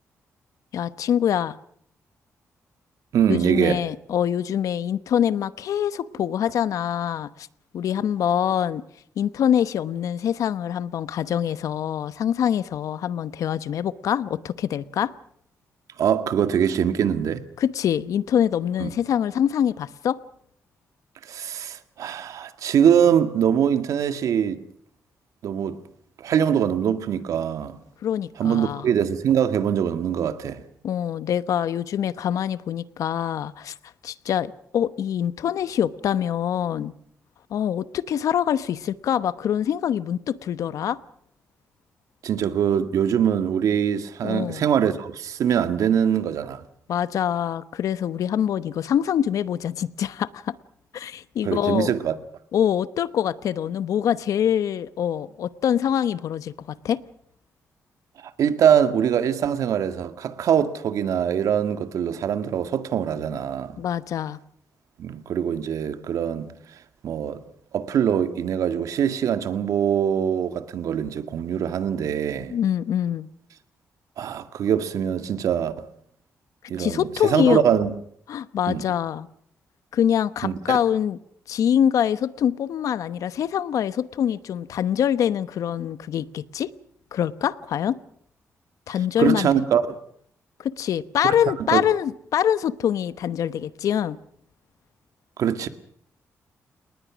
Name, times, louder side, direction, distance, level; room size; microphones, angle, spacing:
voice 1, 0.7-1.6 3.3-7.5 7.7-8.8 9.2-15.1 17.6-20.2 28.0-28.9 30.8-33.7 34.0-36.9 37.5-41.0 44.2-44.6 46.9-50.5 50.9-51.9 52.5-57.0 63.8-64.4 72.5-73.3 76.8-77.6 78.3-79.3 79.9-81.2 81.5-86.7 87.1-88.0 88.9-89.5 90.6-94.2, left 9 dB, 80° left, 1.0 m, -24 dB
voice 2, 3.1-3.8 16.0-17.4 18.8-18.9 21.2-24.6 25.4-25.8 26.2-27.8 28.4-30.6 42.2-46.6 51.4-52.2 58.2-63.8 65.0-67.4 67.7-72.6 74.2-75.9 76.7-77.9 78.7-78.8 80.4-80.8 89.2-90.0 91.2-91.8 95.4-95.7, right 8 dB, 80° right, 1.9 m, -23 dB
30.0 x 19.5 x 6.2 m
cardioid pair, 95°, 6 cm